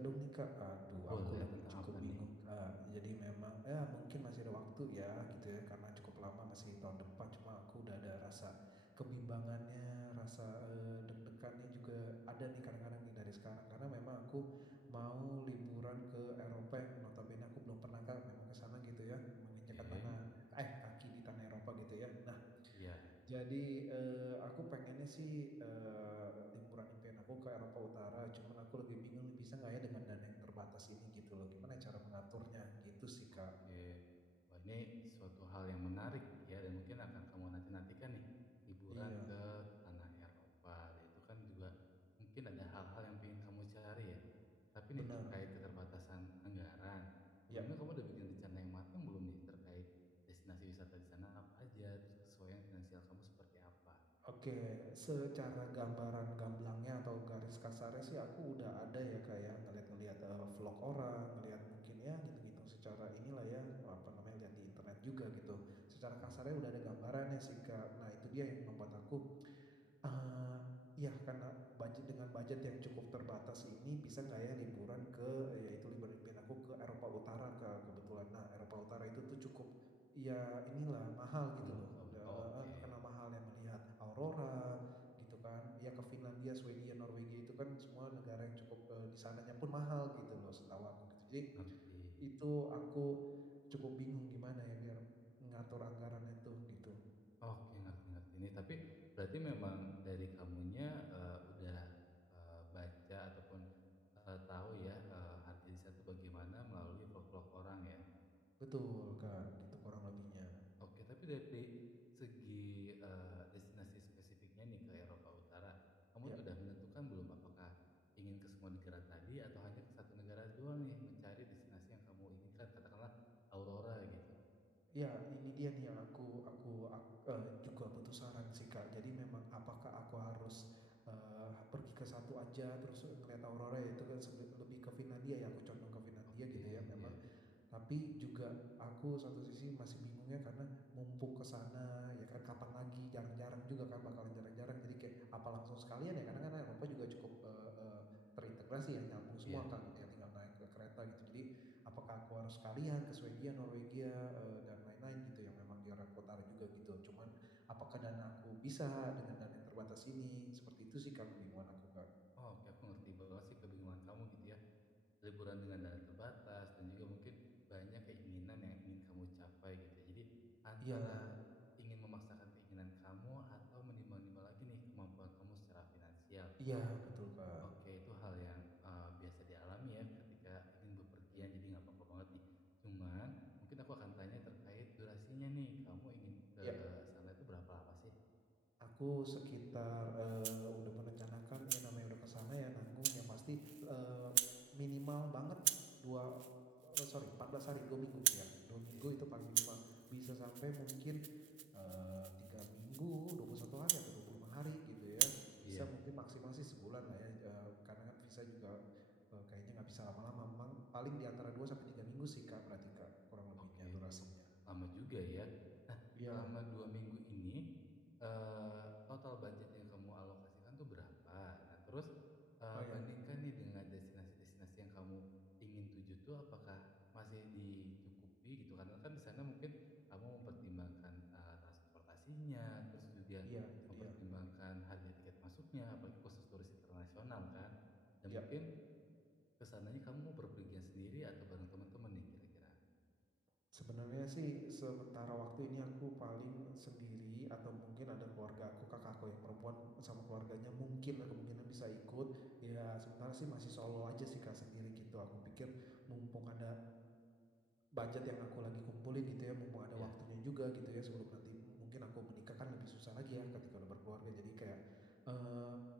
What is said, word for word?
Belum nih Kak, aduh aku Boleh, lagi cukup apa nih? bingung Kak. Jadi memang ya mungkin masih ada waktu ya gitu ya, karena cukup lama masih tahun depan, cuma aku udah ada rasa kebimbangannya, rasa, eee, deg-degannya juga ada nih kadang-kadang nih dari sekarang. Karena memang aku mau liburan ke Eropa yang notabene aku belum pernah Kak, memang ke sana gitu ya, menginjakan tanah Oke, eh, kaki di tanah Eropa gitu ya. Nah, iya. jadi, eee, aku pengennya sih, eee, liburan impian aku ke Eropa Utara, cuman aku lebih bingung nih bisa nggak ya dengan dana yang terbatas ini gitu loh, gimana cara mengaturnya, gitu sih, Kak. Oke. Wah, ini suatu hal yang menarik ya dan mungkin akan kamu nanti-nantikan nih, liburan Iya, ke tanah Eropa. Dan itu kan juga mungkin ada hal-hal yang pengen kamu cari ya. Tapi nih terkait benar. keterbatasan anggaran, Ya, sebelumnya kamu udah bikin rencana yang matang belum nih terkait destinasi wisata di sana apa aja, terus kesesuaian finansial kamu seperti apa? oke, secara gambaran gamblangnya atau garis kasarnya sih aku udah ada ya, Kak, ya, ngeliat-ngeliat, eee, vlog orang, ngeliat mungkin ya ngitung-ngitung secara inilah ya, apa namanya, lihat di internet juga gitu. Secara kasarnya udah ada gambarannya sih, Kak. Nah itu dia yang membuat aku Eee, iya karena budget dengan budget yang cukup terbatas ini bisa nggak ya liburan ke yaitu liburan impian aku ke Eropa Utara, Kak, kebetulan. Nah Eropa Utara itu tuh cukup ya inilah mahal gitu loh, Belum. udah Oh, heeh, oke. terkenal mahalnya melihat aurora gitu kan, ya ke Finlandia, Swedia, Norwegia itu kan semua negara yang cukup, eee, di sananya pun mahal gitu loh setahu aku gitu. Jadi Ngerti. itu aku cukup bingung gimana ya biar ngatur anggaran itu gitu. Oke, ngerti ngerti. Ini tapi berarti memang dari kamunya, eee, udah, eee, baca ataupun, eee, tahu ya, eee, arti di itu bagaimana melalui vlog-vlog orang ya? Betul, Kak, gitu kurang lebihnya. Oke, tapi dari segi, eee, destinasi spesifiknya nih ke Eropa Utara, kamu Ya. udah menentukan belum apakah ingin ke semua negara tadi atau hanya ke satu negara doang nih mencari destinasi yang kamu inginkan, katakanlah aurora gitu? Ya, ini dia nih yang aku aku ak eee, juga butuh saran sih, Kak. Jadi memang apakah aku harus, eee, pergi ke satu aja terus ngelihat aurora ya itu kan sebe lebih ke Finlandia ya, aku condong ke Finlandia Oke, gitu ya iya. memang. Tapi juga aku satu sisi masih bingungnya karena mumpung ke sana ya kan kapan lagi, jarang-jarang juga kan, bakalan jarang-jarang. Jadi kayak apa langsung sekalian ya, karena kan Eropa juga cukup, eee eee, terintegrasi ya, nyambung semua Iya. kan, ya tinggal naik ke kereta gitu. Jadi apakah aku harus sekalian ke Swedia, Norwegia, eee, dan lain-lain gitu yang memang di Eropa Utara juga gitu. Cuman apakah dana aku bisa dengan dana yang terbatas ini? Seperti itu sih Kak kebingungan aku, Kak. Oh, oke, aku ngerti banget sih kebingungan kamu gitu ya. Liburan dengan dana terbatas dan juga mungkin banyak keinginan yang ingin kamu capai gitu ya. Jadi Iya, antara ingin memaksakan keinginan kamu atau menimbang-nimbang lagi nih kemampuan kamu secara finansial. iya betul, Kak. Oke, itu hal yang eh, biasa dialami ya ketika ingin bepergian, jadi nggak apa-apa banget nih. Cuman mungkin aku akan tanya terkait durasinya nih. Kamu ingin ke Ya. sana itu berapa lama sih? Aku sekitar, eee, udah merencanakan ya namanya udah ke sana ya nanggung yang pasti, eee, minimal banget dua eee, sorry empat belas hari, dua minggu ya, dua minggu itu paling minimal. Bisa sampai mungkin, eee, tiga minggu, dua puluh satu hari atau dua puluh lima hari gitu ya. Bisa Iya. mungkin maksimal sih sebulan lah ya, eee, karena kan visa juga, eee, kayaknya nggak bisa lama-lama, memang paling di antara dua sampai tiga minggu sih Kak berarti Kak, kurang lebihnya Oke, cukup durasinya. lama juga ya. Nah, selama Iya. dua minggu ini, eee, total budget yang kamu alokasikan tuh berapa? Nah, terus, eee, Oh ya. bandingkan nih dengan destinasi-destinasi yang kamu ingin tuju tuh apakah masih dicukupi gitu? Karena kan di sana mungkin kamu mempertimbangkan, eee, transportasinya, terus juga Iya itu dia. mempertimbangkan harga tiket masuknya, apalagi khusus turis internasional kan. Dan Iya. mungkin kesananya kamu mau berpergian sendiri atau bareng teman-teman nih kira-kira? Sebenarnya sih sementara waktu ini aku paling sendiri atau mungkin ada keluarga aku, kakak aku yang perempuan sama keluarganya mungkin lah kemungkinan bisa ikut. Ya sementara sih masih solo aja sih Kak sendiri gitu. Aku pikir mumpung ada budget yang aku lagi kumpulin gitu ya, mumpung ada Ya. waktunya juga gitu ya sebelum nanti mungkin aku menikah kan lebih susah lagi ya ketika udah berkeluarga. Jadi kayak, eee,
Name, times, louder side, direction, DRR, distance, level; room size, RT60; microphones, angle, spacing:
voice 1, 0.0-1.5 1.8-20.2 20.5-22.4 22.6-22.9 23.3-33.5 38.9-39.3 44.9-45.3 47.5-47.6 54.2-69.8 70.0-70.7 71.0-79.7 80.1-91.4 92.2-93.2 93.7-95.1 95.4-97.0 108.6-110.6 116.3-116.4 124.9-127.0 127.3-138.5 138.8-140.7 140.9-148.0 148.4-151.8 152.1-157.6 157.9-162.1 170.8-171.3 176.6-177.7 181.3-181.5 186.6-186.7 188.8-194.3 194.7-195.6 196.0-196.4 196.8-201.4 201.7-209.1 209.3-214.5 216.2-216.5 222.7-223.0 233.5-234.4 238.3-238.4 243.7-255.3 255.6-256.8 257.9-265.8, right 1 dB, 25° right, 5 dB, 0.6 m, -50 dB
voice 2, 1.1-2.2 19.7-20.2 22.7-23.1 33.3-34.0 34.5-38.2 38.7-41.7 42.2-44.2 44.7-45.1 45.3-47.1 47.5-49.8 50.3-54.0 66.2-66.5 81.6-83.0 91.5-92.2 97.4-98.9 99.2-101.9 102.3-103.7 104.2-108.0 110.8-111.7 112.2-115.7 116.1-117.7 118.2-123.1 123.5-124.4 136.5-137.2 149.4-149.7 162.4-164.6 165.2-167.4 167.7-170.3 170.6-171.4 171.8-176.5 177.6-180.1 180.4-182.4 182.8-183.4 183.7-188.1 198.9-199.2 205.6-205.9 213.6-214.2 214.7-215.5 215.9-216.0 216.3-217.7 218.2-222.1 222.6-225.3 225.6-227.9 228.2-229.7 230.1-233.5 234.0-237.7 238.2-238.7 239.6-242.8 260.0-260.1, left 1 dB, 20° left, 5 dB, 0.6 m, -54 dB
Rattle (instrument), 190.2-190.7 191.2-191.9 192.4-192.6 193.0-193.2 193.5-194.0 194.2-194.6 194.9-195.2 195.6-195.9 196.3-196.5 196.8-197.8 198.1-198.5 198.8-199.1 199.4-204.7 205.1-205.4, right 15 dB, 75° right, 0.3 m, -42 dB
7.1 x 6.0 x 7.6 m, 2.2 s
head